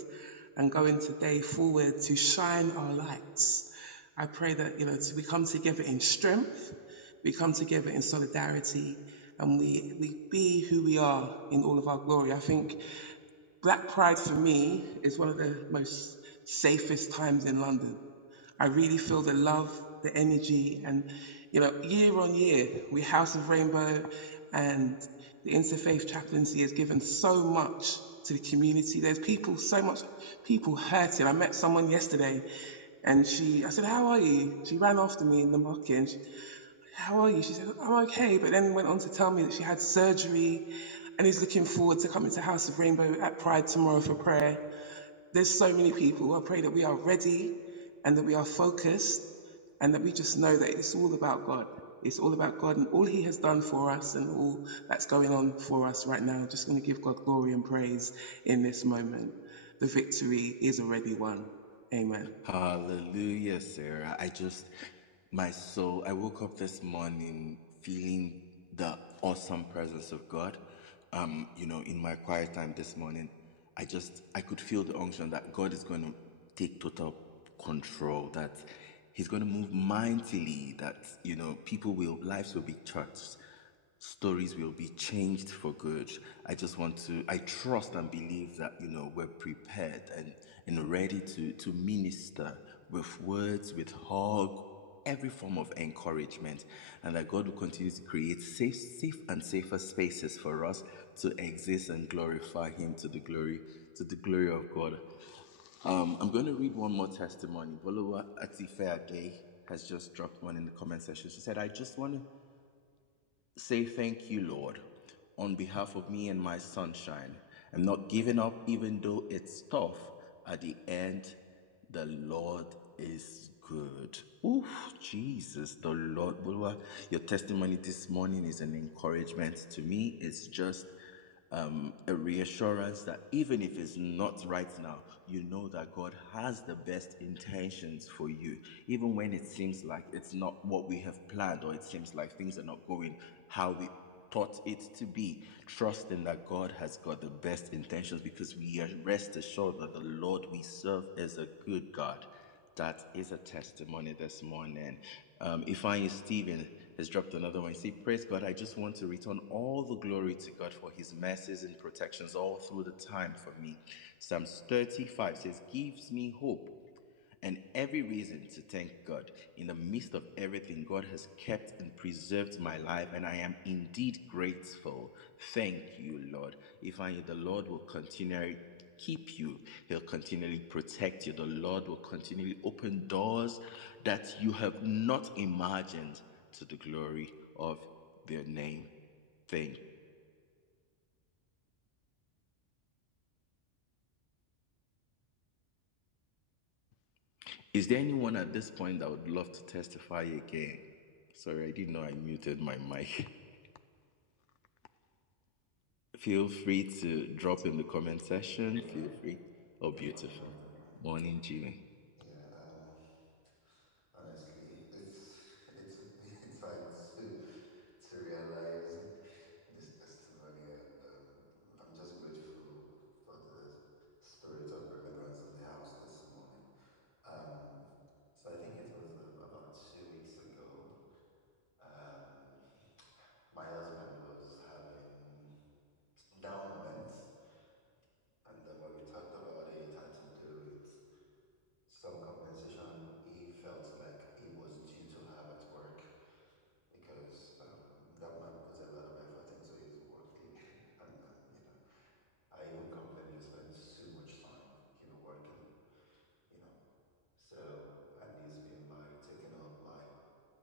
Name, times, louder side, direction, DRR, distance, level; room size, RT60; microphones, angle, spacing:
voice 1, 0.0-9.0 9.4-13.2 13.6-18.0 18.6-25.0 25.4-45.1 45.3-47.5 48.0-49.2 49.8-51.7 52.0-61.5 61.9-62.3, right 4 dB, 35° right, 12 dB, 0.4 m, -29 dB
voice 2, 62.4-65.0 65.3-67.6 67.8-68.4 68.7-69.0 69.2-73.3 73.8-74.1 74.3-76.1 76.6-77.1 77.6-83.7 84.0-94.5 95.1-109.4 109.7-112.2 113.6-114.8 115.4-121.3 121.9-122.7 123.0-143.9 144.3-152.5 152.8-156.7 157.0-166.6 167.4-178.6 179.0-186.2 186.5-187.3 187.6-187.8 188.3-188.8 189.5-189.8 197.4-200.8 201.3-203.3 206.1-209.4 209.8-210.5 211.0-211.8, left 9 dB, 75° left, 12 dB, 1.0 m, -37 dB
voice 3, 208.6-209.2 209.9-211.0 212.2-213.2 213.6-223.8 224.2-227.8 228.4-230.9 231.8-235.6 236.2-237.7 238.4-241.2 241.9-246.5 246.9-252.1 252.5-255.6 255.9-256.2 256.5-256.7 257.4-260.1, equal, 25° left, -6 dB, 6.8 m, -52 dB
30.0 x 11.5 x 8.1 m, 2.2 s
omnidirectional pair, 1.2 m